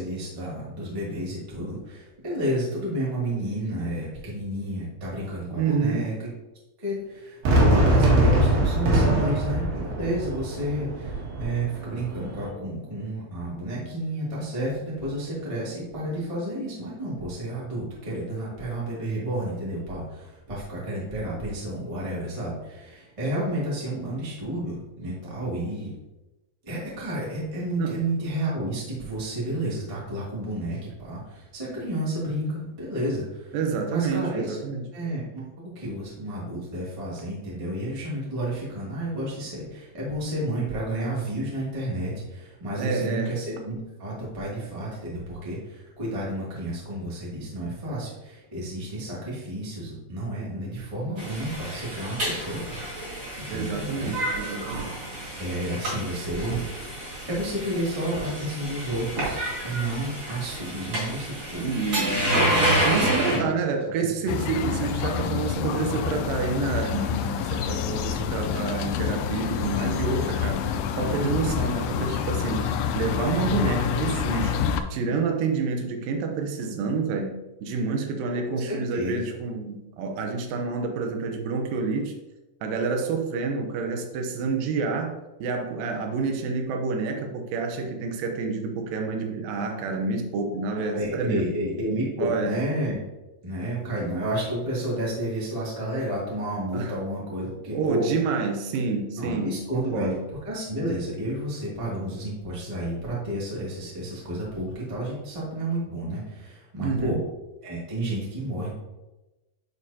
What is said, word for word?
isso da dos bebês e tudo. Beleza, tudo bem, uma menina, é pequenininha, tá brincando com a Uhum. boneca, porque as mulheres não são decisões, né. Beleza, você, eh, fica brincando com a com com a bonequinha, tá certo, depois você cresce e para de fazer isso. Mas não, pô, você é adulto, querer danado pegar uma bebê reborn, entendeu, pra pra ficar querendo pegar a pensão, whatever, sabe. É realmente, assim, um é um distúrbio mental e é é, cara, é é muito Não, é muito irreal isso, tipo, você, beleza, tá lá com o boneco e pá, você é criança, brinca, beleza. Mas, exatamente, cara, isso exatamente. é algo que você um adulto deve fazer, entendeu? E é justamente glorificando: "Ah, eu gosto de ser", é bom ser mãe pra ganhar views na internet, mas você não quer É, ser mãe de fato ou pai de fato, entendeu? Porque cuidar de uma criança, como você disse, não é fácil. Existem sacrifícios, não é não é de forma alguma fácil você criar uma pessoa, entendeu? exatamente, exatamente. É assim, você é você querer só a atenção dos outros e não a sua, não você tudo. E se tratar, né, velho? Porque esse se se se de certa forma você poderia se tratar aí na de certa forma você se tratar em terapia e tudo mais, e outra, cara, falta de noção, né, porque, tipo assim, levar uma boneca de SUS, tirando o atendimento de quem tá precisando, velho, de mães que estão ali com Com filhos, às vezes, certeza. com a a gente tá numa onda, por exemplo, de bronquiolite, a galera sofrendo, o cara precisando de ar, e a a a bonitinha ali com a boneca, porque acha que tem que ser atendido porque é mãe de ah, cara, me poupe, na verdade, É, sério mesmo. e e me poupe, Olha, né, né, Kainan, eu acho que uma pessoa dessa deveria se lascar legal, tomar uma multa, alguma coisa, porque, oh, pô, demais, sim, é um sim, absurdo, velho. concordo. Porque assim, beleza, eu e você pagamos os impostos aí pra ter essa esses essas coisas públicas e tal, a gente sabe que não é muito bom, né. Mas, pô, Uhum. eh, tem gente que morre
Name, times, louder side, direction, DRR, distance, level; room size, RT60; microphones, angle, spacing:
voice 1, 0.0-6.3 6.8-25.9 26.6-33.5 33.9-34.6 34.9-52.8 53.4-54.1 55.4-56.6 57.3-59.4 59.6-61.7 62.2-62.3 62.9-63.4 64.0-64.1 78.5-79.2 90.7-93.0 93.4-98.1 99.2-100.1 100.4-107.2 107.6-108.7, right 1 dB, 25° right, -6 dB, 0.6 m, -31 dB
voice 2, 5.5-6.1 27.8-28.0 33.5-34.9 42.8-43.3 53.5-55.0 61.6-62.3 62.8-74.6 74.9-82.2 82.6-91.6 92.2-92.6 96.7-97.0 97.7-100.2 106.8-107.2, right 4 dB, 85° right, 3 dB, 2.0 m, -28 dB
Fireworks, 7.4-12.5, right 1 dB, 65° right, 3.6 m, -22 dB
sound 1, 51.2-63.4, right 1 dB, 45° right, 1.7 m, -29 dB
sound 2, 64.3-74.8, left 8 dB, 85° left, 2.3 m, -28 dB
11.0 x 4.4 x 2.8 m, 1.0 s
omnidirectional pair, 5.1 m